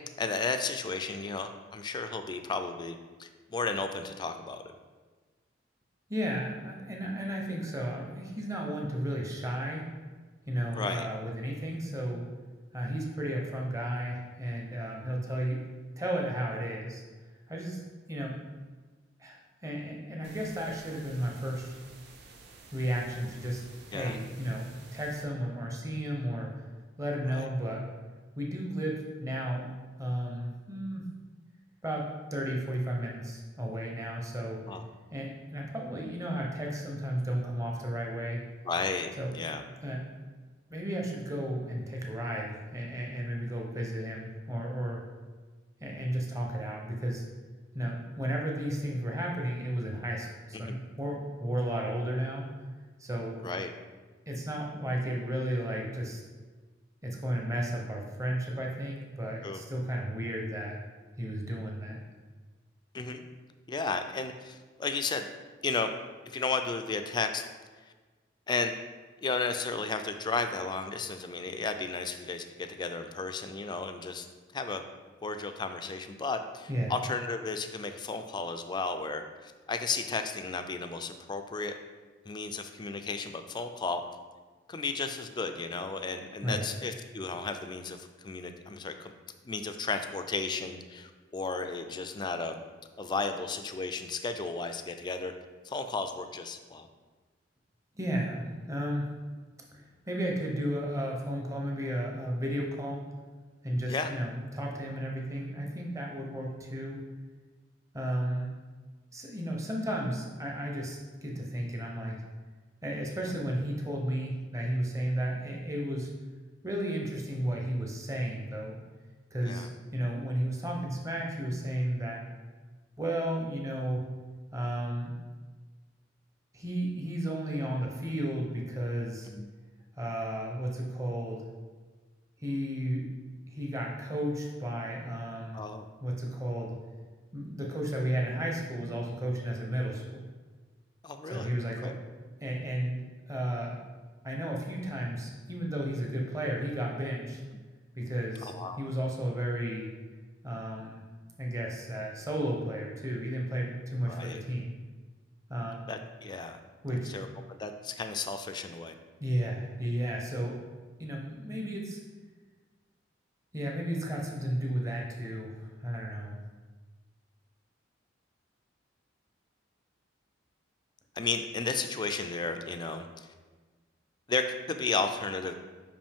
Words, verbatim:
And in that situation, you know, I'm sure he'll be probably more than open to talk about it. Right. Yeah. Right. Oh, right. Yeah. Mhm. Right. True. Mhm. Yeah, and like you said, you know, if you don't wanna do it via text and you don't necessarily have to drive that long distance, I mean, yeah, it'd be nice if you guys could get together in person, you know, and just have a cordial conversation, but alternative is you can make a phone call as well, where I can see texting not being the most appropriate means of communication, but phone call can be just as good, you know, and and that's if you don't have the means of communic I'm sorry, com means of transportation or it's just not a a viable situation schedule-wise to get together. Phone calls work just as well. maybe I could do a, a phone call, maybe a, a video call, and just Yeah, you know talk to him and everything. I think that would work too. Um, s you know, sometimes I, I just get to thinking, I'm like, e- especially when he told me that he was saying that, it, it was really interesting what he was saying though, yeah, because you know when he was talking smack, he was saying that, well, you know, um, he he's only on the field because mhm, uh, what's it called? He he got coached by um, oh, what's it called? M- The coach that we had in high school was also coaching us in middle school. oh, So he really? was like, Okay. "Oh," and and uh, I know a few times, even though he's a good player, he got benched Oh, because he wow. was also a very, um, I guess, uh, solo player too. He didn't play too much for the Right. team, um, That yeah, that's which terrible, but that's kinda selfish in a way. yeah, yeah. So you know, maybe it's yeah, maybe it's got something to do with that too. I don't know. I mean, in this situation there, you know, there could be alternative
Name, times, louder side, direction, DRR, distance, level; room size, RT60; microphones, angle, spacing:
voice 1, 0.2-4.6 10.8-11.1 23.9-24.2 27.3-27.5 34.7-34.8 38.6-39.6 50.5-50.8 53.4-53.7 59.4-59.6 62.9-63.3 63.7-65.3 65.6-65.9 66.3-67.4 68.5-68.7 69.2-74.3 74.5-74.8 75.2-81.8 82.3-84.0 84.7-89.1 89.5-92.6 93.0-95.3 95.6-96.9 103.9-104.1 119.4-119.7 129.3-129.5 135.5-135.9 141.0-141.5 141.8-141.9 148.4-148.8 154.1-154.4 155.9-156.6 157.1-157.3 157.6-158.9 171.2-173.3 174.3-175.5, left 4 dB, 25° left, 8 dB, 0.3 m, -34 dB
voice 2, 6.1-9.8 10.5-12.2 12.7-15.6 16.0-17.0 17.5-17.8 18.1-18.4 19.2-21.7 22.7-26.5 27.0-27.8 28.4-29.7 30.0-31.0 31.8-34.6 35.1-38.4 39.2-39.3 39.8-40.0 40.7-45.0 45.8-47.2 47.7-52.5 53.0-53.4 54.3-56.2 57.0-60.8 61.2-62.0 76.7-76.9 86.4-86.6 98.0-99.1 99.7-103.1 103.6-107.0 107.9-108.6 109.1-112.1 112.8-116.1 116.6-118.9 119.3-122.3 123.0-124.0 124.5-125.2 126.5-129.3 130.0-131.4 132.4-133.1 133.5-135.6 136.0-136.8 137.3-140.2 141.3-142.0 142.4-143.8 144.2-147.4 147.9-149.9 150.4-151.0 151.4-154.7 155.5-155.8 156.8-157.2 159.2-160.6 161.0-162.0 163.5-166.3, equal, 15° right, 0 dB, 0.8 m, -33 dB
sound 1, 20.2-25.2, right 3 dB, 60° right, 0.7 m, -53 dB
5.2 x 5.2 x 3.5 m, 1.4 s
head